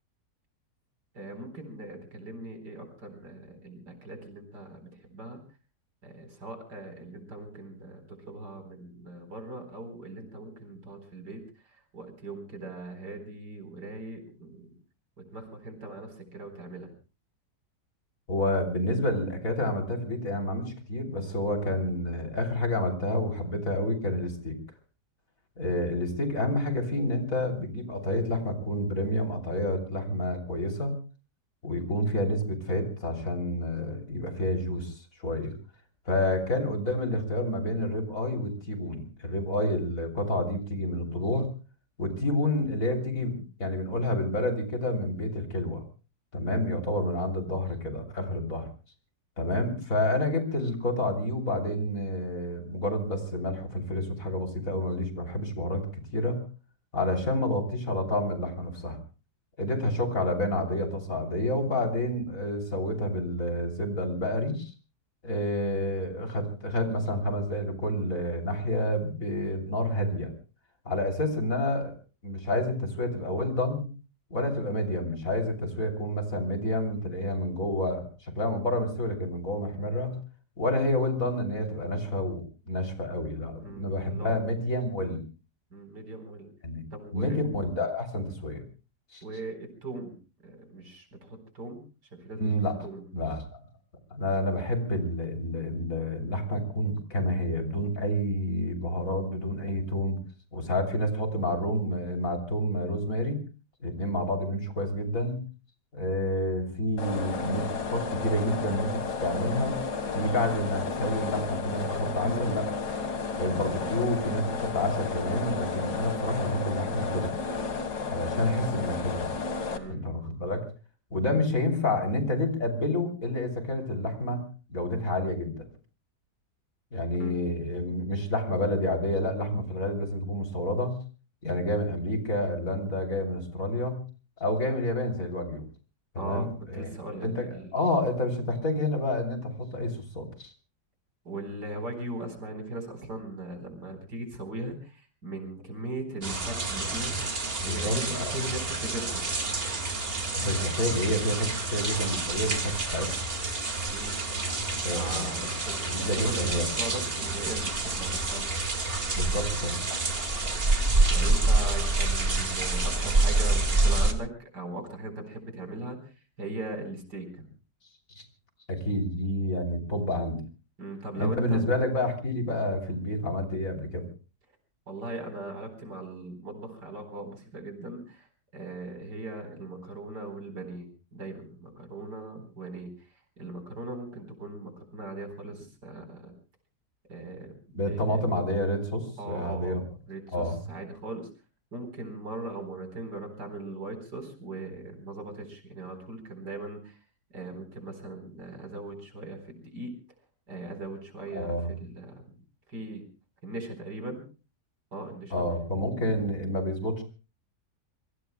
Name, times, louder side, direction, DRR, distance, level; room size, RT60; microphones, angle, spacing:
voice 1, 1.1-5.4 6.0-14.7 15.3-16.9 83.6-84.4 85.7-86.5 86.9-87.4 89.2-90.1 90.4-91.8 92.1-92.5 92.8-93.0 111.8-112.4 119.7-120.0 127.2-127.4 136.2-137.7 141.2-147.2 147.6-149.2 153.9-154.2 154.9-155.7 156.0-158.4 161.1-166.0 166.4-167.4 170.8-171.6 174.9-183.1 183.4-186.3 187.1-188.2 189.2-189.8 190.1-191.3 191.7-197.0 197.3-199.9 200.5-202.3 202.7-203.0 203.4-204.2 204.9-205.4, right 2 dB, 85° right, 6 dB, 4.8 m, -39 dB
voice 2, 18.3-24.6 25.6-31.0 31.6-35.5 36.1-41.5 42.0-45.8 46.3-48.7 49.4-56.4 56.9-59.0 59.6-64.7 65.2-70.3 70.9-71.9 72.2-73.9 74.3-80.2 80.6-85.2 86.6-86.8 87.1-88.6 89.1-89.2 92.3-92.8 93.1-93.6 94.1-100.2 100.5-103.4 103.8-105.4 105.9-109.8 110.1-112.6 113.4-117.4 118.1-119.3 119.9-120.7 121.1-125.7 126.9-131.0 131.4-134.0 134.4-135.6 136.2-136.9 137.2-140.5 147.6-148.5 150.3-153.1 154.8-155.3 155.9-156.7 159.1-159.8 168.2-168.3 168.7-170.4 171.2-174.1 187.7-189.8 190.3-190.6 201.3-201.7 205.3-207.0, left 1 dB, 55° left, 3 dB, 3.5 m, -29 dB
sound 1, 107.0-119.8, left 4 dB, 75° left, 2.1 m, -32 dB
sound 2, 146.2-164.1, right 2 dB, 35° right, 2.1 m, -28 dB
26.5 x 23.0 x 2.2 m, 0.34 s
omnidirectional pair, 1.7 m